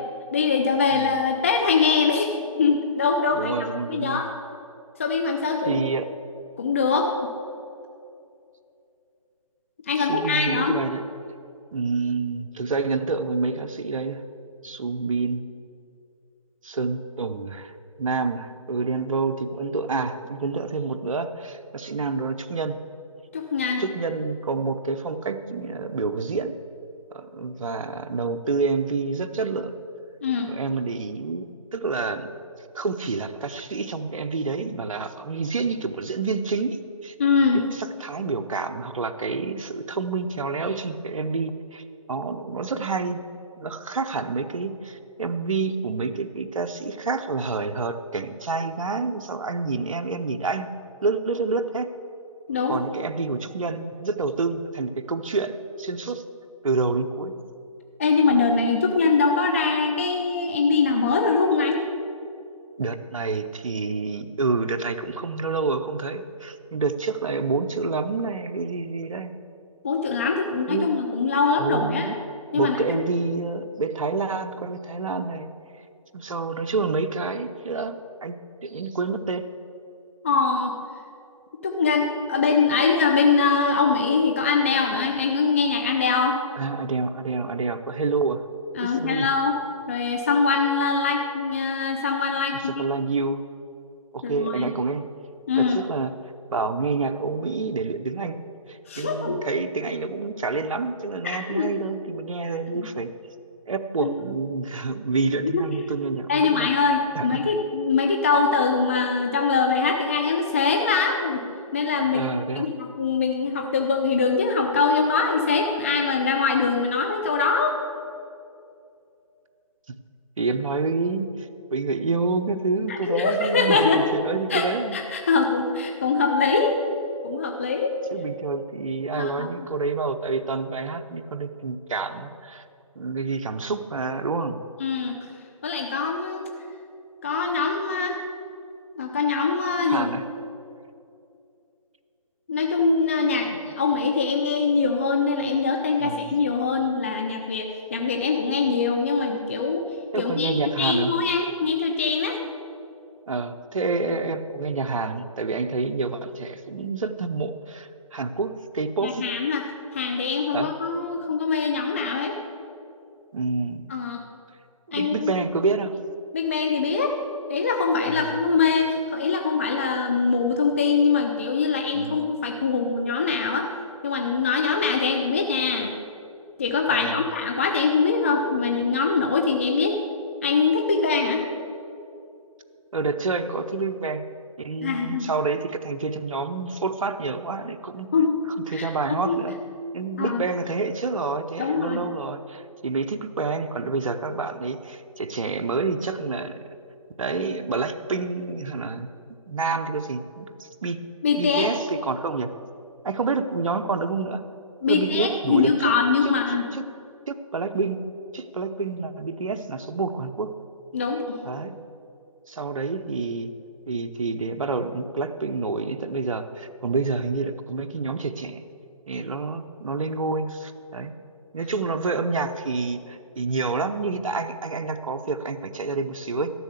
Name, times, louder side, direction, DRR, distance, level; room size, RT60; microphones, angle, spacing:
voice 1, 0.3-3.6 3.9-4.3 5.0-5.8 6.6-7.3 9.9-10.8 23.3-23.8 30.2-30.5 37.2-37.7 52.5-52.8 58.0-61.8 69.8-72.1 72.5-73.0 80.2-80.8 81.6-86.4 88.8-89.6 89.9-92.6 94.2-94.7 95.5-95.8 98.9-99.5 101.2-101.7 102.7-102.9 104.0-104.1 105.4-105.6 106.3-111.4 111.7-117.8 122.9-124.0 124.5-124.7 124.9-126.7 127.2-127.9 129.1-129.7 134.8-135.2 135.6-136.4 137.2-138.2 138.9-140.1 142.5-149.8 150.2-152.4 159.0-159.6 159.9-162.4 163.9-164.2 164.9-165.3 166.3-167.1 167.5-173.7 174.0-175.9 176.6-180.0 180.4-181.5 184.8-185.3 188.1-188.4 188.7-188.9 189.2-189.4 190.2-190.4 191.6-192.0 201.2-201.7 204.8-206.7 210.9-211.4, left 5 dB, 20° left, 3 dB, 0.5 m, -23 dB
voice 2, 3.3-4.2 5.7-6.1 10.0-11.0 11.7-14.2 14.6-15.4 16.6-17.7 18.0-22.8 23.8-26.6 27.1-29.7 30.5-32.3 32.7-37.1 37.7-41.8 42.1-43.2 43.6-50.7 51.0-51.9 52.7-55.5 55.8-56.2 56.6-57.3 62.8-69.3 70.7-70.9 71.6-72.1 72.5-75.5 76.1-78.4 78.6-79.5 86.5-88.4 88.8-89.3 92.7-93.4 94.1-95.0 95.6-96.1 96.5-98.4 98.7-103.1 103.7-106.7 107.1-107.5 112.1-112.7 120.4-125.0 128.1-132.6 133.0-134.6 139.9-140.2 146.0-146.3 150.1-151.1 153.3-159.3 160.5-160.7 163.3-163.9 164.9-165.9 168.1-168.4 171.9-172.2 176.9-177.2 182.9-184.2 184.6-188.1 188.7-189.5 189.9-196.5 197.2-199.1 199.5-201.0 201.4-202.5 203.0-204.4 204.9-205.9 206.2-206.3 206.7-206.8 207.3-208.0 208.3-210.5 211.4-211.8 212.5-213.5 213.9-218.6 219.1-221.1 221.5-226.5, right 4 dB, 65° right, 8 dB, 0.8 m, -28 dB
12.5 x 6.5 x 8.0 m, 2.6 s
figure-of-eight pair, 160°, 19 cm